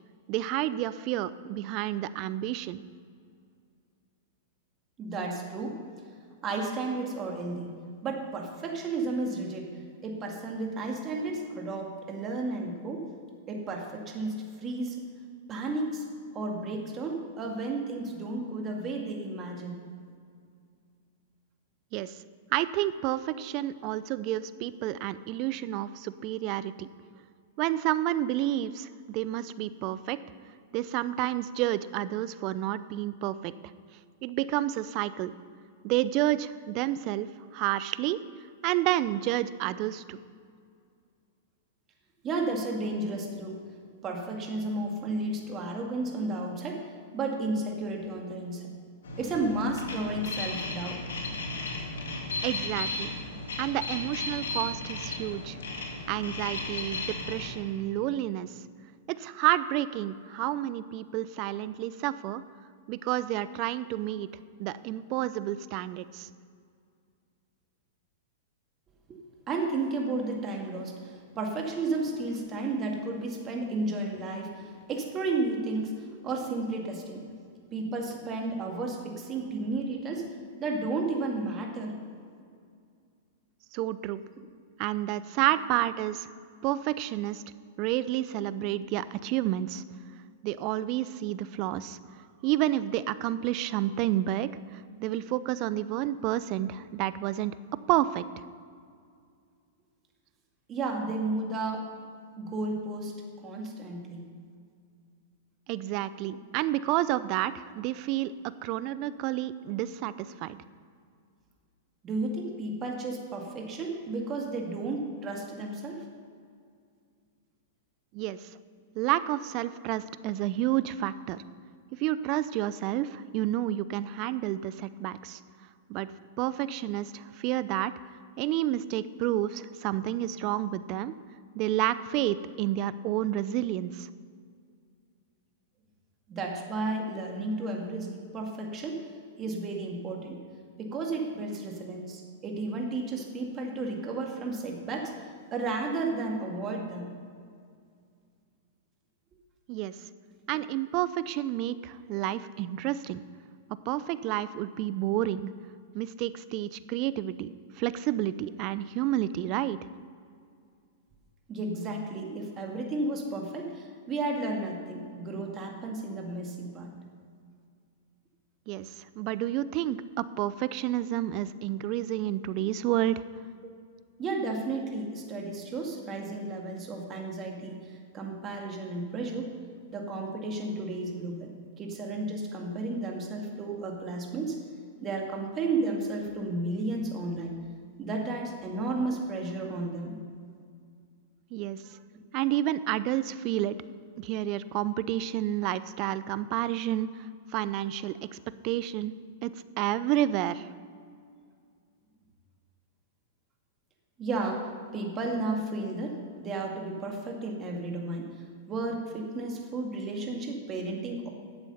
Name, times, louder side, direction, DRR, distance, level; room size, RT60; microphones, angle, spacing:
voice 1, 0.3-2.8 21.9-22.2 22.5-26.9 27.6-30.2 30.7-33.5 34.2-35.3 35.8-38.2 38.6-40.2 52.4-53.1 53.6-55.6 56.1-58.5 59.1-62.4 62.9-64.3 64.6-66.3 83.7-84.2 84.8-86.3 86.6-87.4 87.8-89.8 90.4-92.0 92.4-97.6 97.9-98.2 105.7-108.3 108.6-110.6 118.1-118.4 119.0-121.4 122.0-125.4 125.9-126.1 126.4-127.9 128.4-131.1 131.5-134.1 149.7-149.9 150.5-153.2 153.9-155.5 155.9-159.8 168.7-173.2 191.5-191.8 192.3-193.8 194.2-197.1 197.5-198.4 198.6-199.2 199.4-199.5 199.8-200.7, right 14 dB, 45° right, 15 dB, 0.5 m, -30 dB
voice 2, 5.0-5.8 6.4-7.8 8.0-9.7 10.0-13.0 13.5-15.0 15.5-16.1 16.3-19.8 42.2-43.5 44.0-46.8 47.1-48.7 49.2-51.0 69.1-69.2 69.5-77.2 77.7-80.3 80.6-82.0 100.7-101.9 102.4-104.2 112.0-116.1 136.3-139.0 139.4-140.4 140.8-147.1 161.5-166.9 174.2-179.5 179.9-181.5 181.8-184.6 185.0-187.5 188.0-190.2 204.2-208.3 208.7-211.3, right 2 dB, 30° right, 1 dB, 2.1 m, -33 dB
Geiger (simulation) (Dosimeter), 49.0-57.5, left 2 dB, 80° left, 2.3 m, -35 dB
12.0 x 8.0 x 5.6 m, 2.2 s
hypercardioid pair, 120°, 0 cm